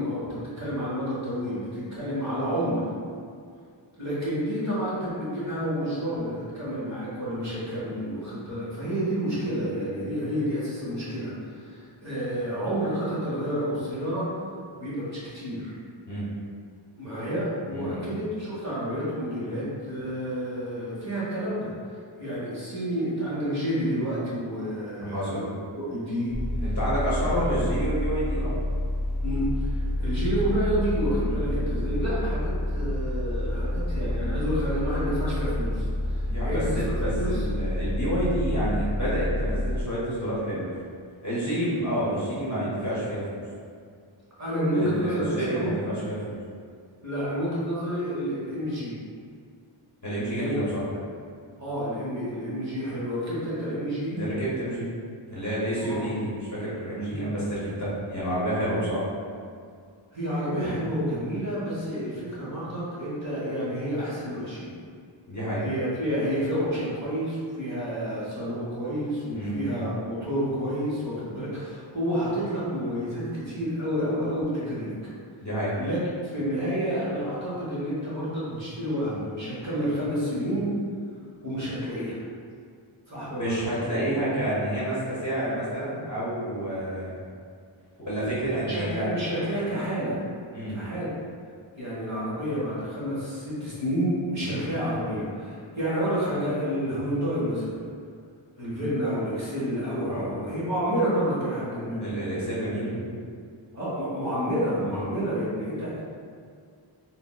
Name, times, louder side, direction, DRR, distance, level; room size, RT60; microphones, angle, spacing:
voice 1, 0.0-2.9 4.0-14.3 14.8-15.7 17.0-21.7 22.2-26.3 29.2-36.8 37.2-37.4 44.4-45.8 47.0-48.9 50.3-50.6 51.6-54.2 55.8-56.1 57.1-57.3 60.1-64.7 65.6-75.1 75.7-76.0 76.2-80.7 81.4-82.2 83.1-83.9 88.7-90.2 90.7-91.1 91.8-97.8 98.6-102.0 102.9-103.2 103.7-106.0, equal, 35° right, -10 dB, 1.2 m, -29 dB
voice 2, 17.7-18.0 25.0-25.5 26.6-28.5 31.3-31.4 36.2-40.6 41.2-43.4 44.7-46.4 50.0-50.8 54.2-54.9 55.3-59.1 65.3-65.6 69.3-69.8 75.4-75.7 83.3-87.2 88.0-89.2 90.5-90.8 94.4-94.6 100.1-100.4 102.0-102.9 104.9-105.0, right 1 dB, 35° left, -9 dB, 0.9 m, -29 dB
sound 1, 26.3-39.8, left 1 dB, 15° left, 1.2 m, -28 dB
3.9 x 2.0 x 2.3 m, 2.2 s
wide cardioid pair, 75°, 49 cm